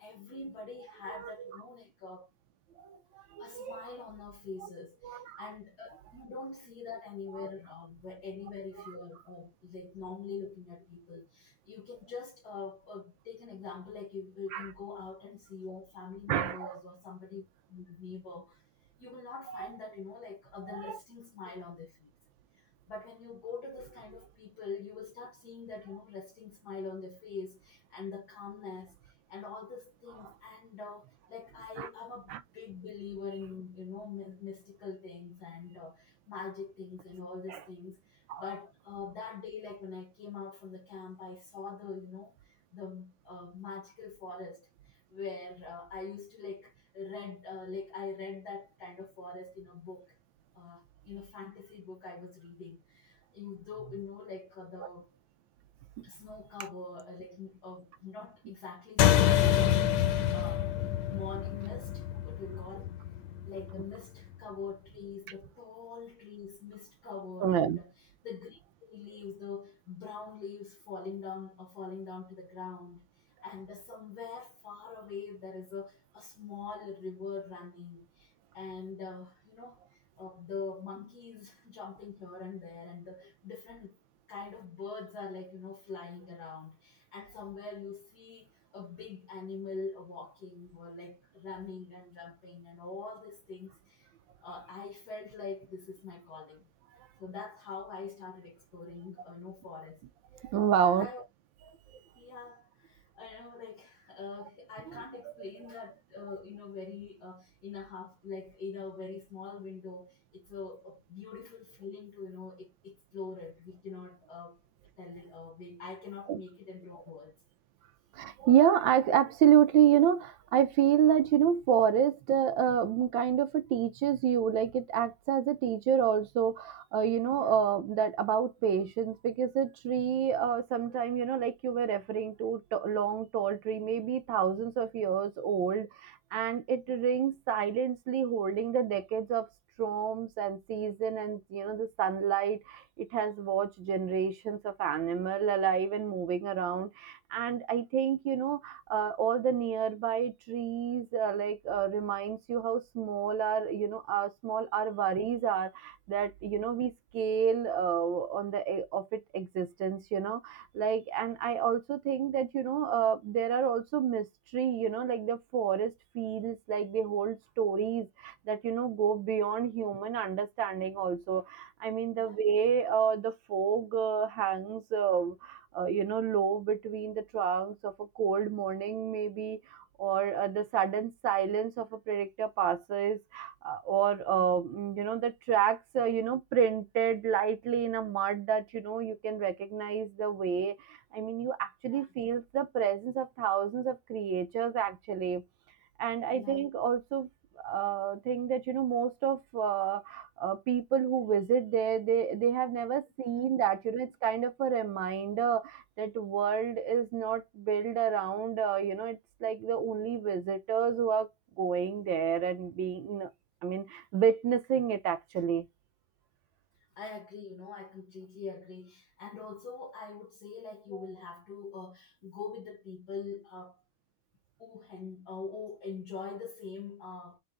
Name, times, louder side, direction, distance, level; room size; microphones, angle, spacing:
voice 1, 0.0-2.3 3.4-18.6 19.0-22.1 22.5-50.2 50.5-55.1 56.0-60.8 61.1-62.9 63.4-83.9 84.3-94.1 94.4-96.7 97.2-100.0 100.4-101.3 102.2-114.6 115.0-117.3 127.3-127.5 172.2-172.5 184.4-184.5 191.9-192.1 196.3-196.7 217.0-223.8 224.6-227.4, left 5 dB, 55° left, 1.7 m, -44 dB
voice 2, 2.8-3.8 5.0-5.5 14.5-14.7 16.3-16.7 19.5-19.7 20.7-21.0 31.8-31.9 32.3-32.4 37.5-37.6 38.3-38.4 54.8-54.9 56.0-56.1 62.5-62.6 67.4-67.8 100.4-101.1 104.9-105.0 116.3-116.4 118.1-139.5 139.8-195.4 196.0-197.3 197.6-211.3 211.6-213.3 213.6-215.7, right 8 dB, 75° right, 1.3 m, -29 dB
sound 1, 59.0-63.8, left 11 dB, 85° left, 1.5 m, -27 dB
3.9 x 3.9 x 3.5 m
omnidirectional pair, 2.2 m